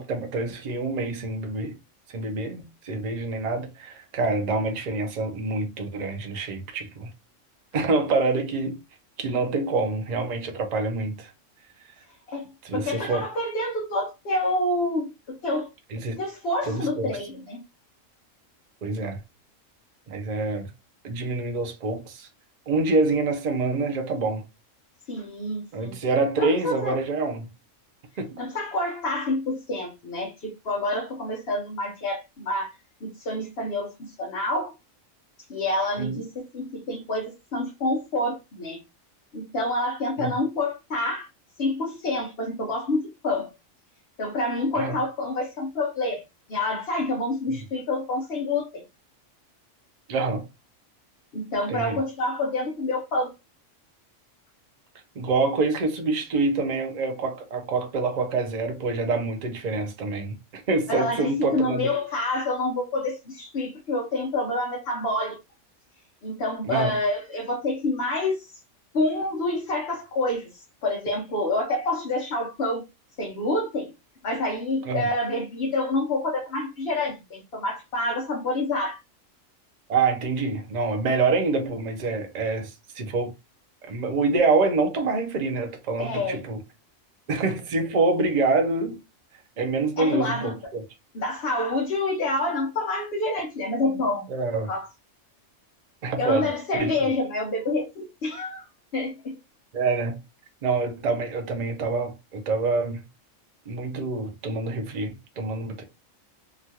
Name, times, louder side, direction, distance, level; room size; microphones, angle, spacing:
voice 1, 0.0-1.7 2.1-7.1 7.7-8.8 9.2-11.3 12.6-13.2 15.9-16.2 16.6-17.1 18.8-19.2 20.1-20.7 21.0-22.3 22.7-24.4 25.7-27.5 28.2-28.3 36.0-36.2 40.2-40.3 44.7-45.0 50.1-50.4 51.7-52.0 55.2-61.8 66.7-66.9 74.9-75.1 79.9-83.3 83.8-86.6 87.3-89.0 89.6-90.8 94.3-94.7 96.0-96.5 96.8-96.9 99.7-100.2 100.6-103.0 103.7-105.8, right 3 dB, 45° right, 0.6 m, -26 dB
voice 2, 12.7-15.7 16.2-17.6 25.1-26.0 26.4-27.0 28.4-32.7 33.0-34.7 35.5-38.8 39.3-41.3 41.6-43.5 44.2-46.2 46.5-48.8 51.3-53.3 60.9-65.4 66.2-68.5 68.9-72.8 73.2-73.9 74.2-79.0 86.0-86.4 90.0-90.6 91.1-94.3 94.7-94.9 96.2-98.7 98.9-99.3, left 2 dB, 55° left, 1.0 m, -27 dB
3.0 x 2.4 x 2.8 m
omnidirectional pair, 1.4 m